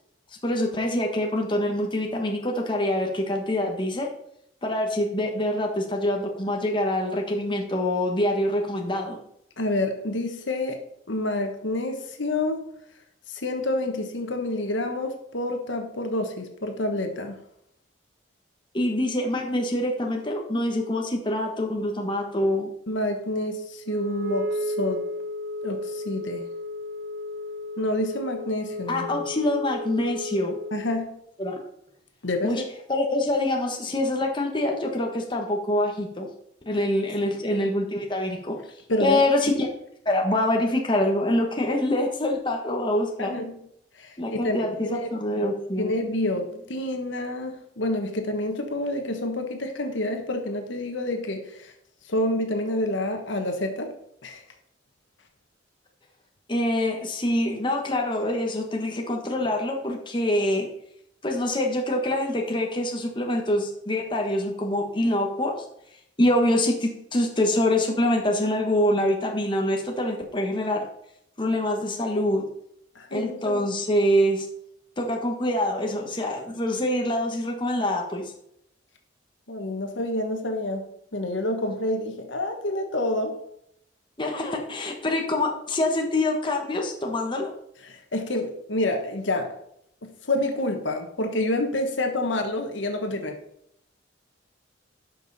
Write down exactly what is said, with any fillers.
Entonces, por eso te decía que de pronto en el multivitamínico tocaría ver qué cantidad dice para ver si de, de verdad te está ayudando como a llegar al requerimiento diario recomendado. A ver, dice magnesio ciento veinticinco miligramos por, por dosis, por tableta. Y dice magnesio directamente, no dice como citrato, glutamato. Magnesium oxide. No, dice magnesio. Ah, ¿no? Óxido de magnesio. Ajá. Debe Uy, pero, o sea, digamos, si esa es la cantidad, yo creo que está un poco bajito en el, en el, en el multivitamínico. Pero, pero si ya, espera, voy a verificar algo en lo que él le suelta, lo voy a buscar. La cantidad tiene, tiene biotina. Bueno, es que también supongo de que son poquitas cantidades, porque no te digo de que son vitaminas de la A a la Z. Eh, sí, no, claro, eso tienes que controlarlo porque, pues no sé, yo creo que la gente cree que esos suplementos dietarios son como inocuos y obvio si tú te sobresuplementas en alguna vitamina o no, esto también te puede generar problemas de salud, entonces toca con cuidado, eso, o sea, seguir la dosis recomendada, pues. Uy, no sabía, no sabía. Bueno, yo lo compré y dije, ah, tiene todo. Pero ¿cómo se han sentido cambios tomándolo? Es que, mira, ya, fue mi culpa, porque yo empecé a tomarlo y ya no continué.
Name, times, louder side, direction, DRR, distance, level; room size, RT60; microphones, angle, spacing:
voice 1, 0.4-4.1 4.6-9.2 18.7-22.7 28.9-30.6 31.4-31.6 32.4-32.6 32.9-36.3 36.7-38.6 39.0-39.7 40.0-43.3 44.2-45.9 56.5-60.7 61.2-65.6 66.2-70.9 71.4-72.4 73.1-74.5 75.0-78.3 84.2-87.5, left 1 dB, 25° left, 1 dB, 1.3 m, -25 dB
voice 2, 9.6-10.8 11.1-12.6 13.3-17.4 22.9-25.0 25.6-26.5 27.8-29.2 30.7-31.2 32.2-32.6 38.9-39.2 43.2-43.6 43.9-44.6 44.8-45.1 45.8-51.7 52.0-53.9 54.2-54.4 72.9-73.6 79.5-80.8 81.1-83.4 87.8-89.5 90.0-93.4, left 1 dB, 75° left, 5 dB, 1.3 m, -28 dB
Wind instrument woodwind instrument, 23.8-30.9, left 1 dB, 60° right, 1.2 m, -33 dB
11.5 x 5.6 x 4.1 m, 0.74 s
head